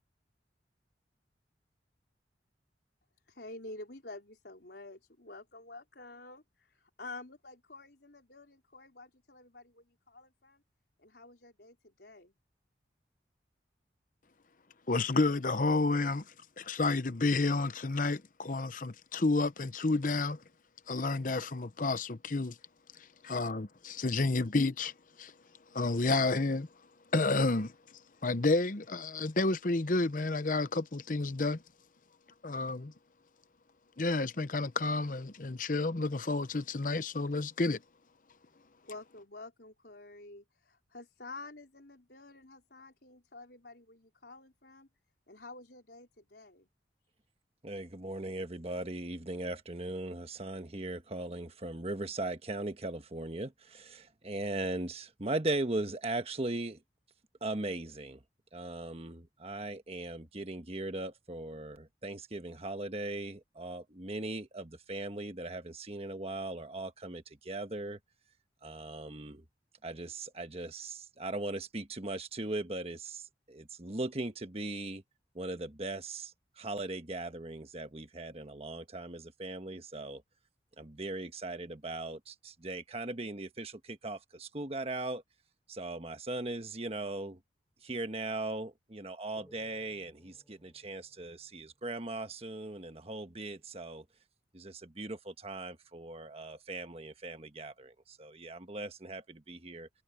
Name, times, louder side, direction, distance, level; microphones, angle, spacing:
voice 1, 3.3-10.6 11.0-12.3 23.2-23.4 38.9-44.9 45.3-46.7, left 2 dB, 65° left, 4.0 m, -49 dB
voice 2, 14.9-16.2 16.6-20.4 20.9-22.6 23.2-24.9 25.2-25.3 25.7-26.7 27.1-27.7 28.2-31.6 32.4-32.9 34.0-37.8, left 3 dB, 50° left, 0.8 m, -30 dB
voice 3, 47.6-56.8 57.4-58.2 58.5-68.0 68.6-69.4 69.8-75.0 75.3-80.2 80.8-85.2 85.7-87.4 87.8-94.0 94.5-99.9, right 2 dB, 35° right, 1.4 m, -39 dB
sound 1, 89.4-92.8, equal, 10° left, 5.8 m, -65 dB
head